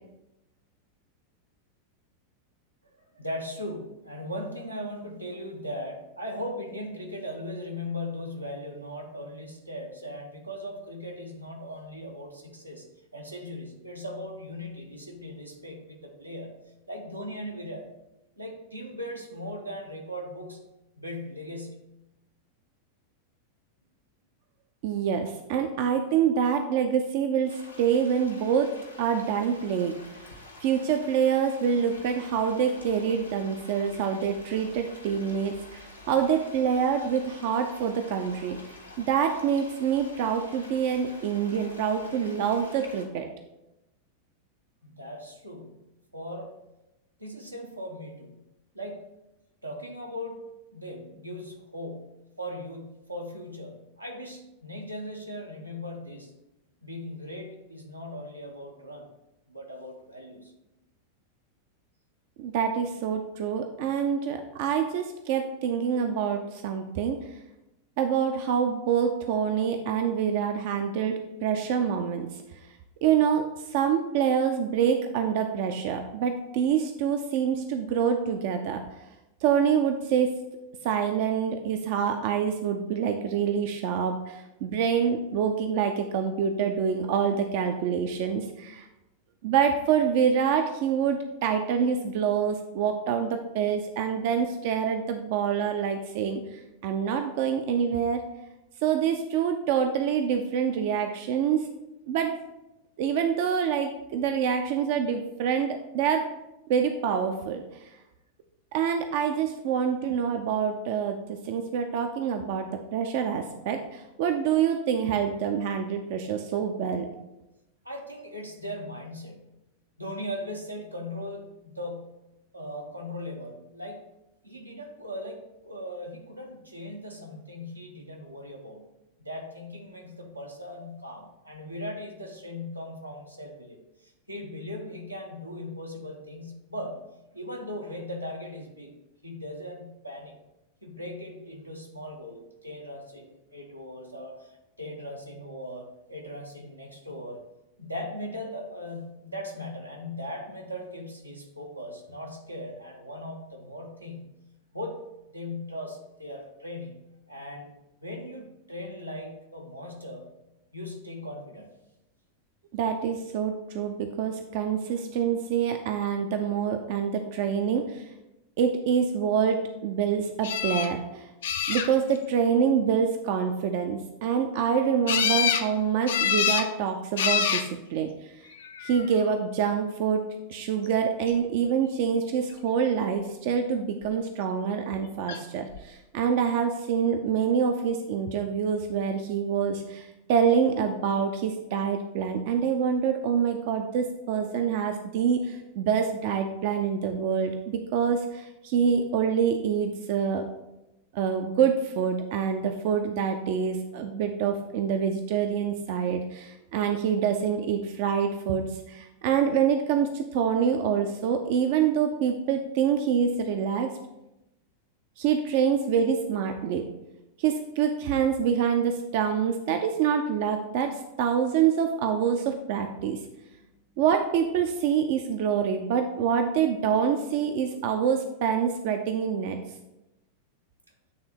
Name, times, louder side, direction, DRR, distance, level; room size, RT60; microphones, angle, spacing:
voice 1, 2.8-12.9 13.1-16.6 16.9-17.9 18.4-20.7 21.0-21.9 44.8-46.5 47.2-48.4 48.7-49.1 49.6-50.4 50.7-56.3 56.8-59.1 59.5-60.5 117.8-119.5 120.0-122.2 122.5-124.0 124.4-128.8 129.2-137.0 137.3-138.9 139.2-140.4 140.8-147.4 147.8-154.4 154.7-155.0 155.3-157.7 158.0-160.3 160.7-161.7 223.6-223.7, left 1 dB, 85° right, 1 dB, 1.0 m, -38 dB
voice 2, 24.8-29.9 30.6-38.6 39.0-43.3 62.4-67.3 68.0-72.4 73.0-78.8 79.4-80.4 80.8-88.9 89.4-98.2 98.8-101.7 102.1-102.3 103.0-106.3 106.7-107.9 108.7-117.1 162.7-168.1 168.6-171.3 171.7-178.1 178.8-180.2 180.5-200.5 201.1-214.0 215.2-216.8 217.4-223.2 224.0-229.6, right 7 dB, 50° right, 6 dB, 0.5 m, -26 dB
sound 1, 27.5-43.1, left 2 dB, 90° left, 1.1 m, -48 dB
sound 2, 170.4-170.9 171.4-172.2 175.1-175.7 176.1-176.7 177.2-177.7 178.6-179.1 185.3-185.4 185.7-185.8, left 8 dB, 60° left, 0.4 m, -26 dB
8.6 x 3.4 x 4.4 m, 0.94 s
figure-of-eight pair, 90°, 0 cm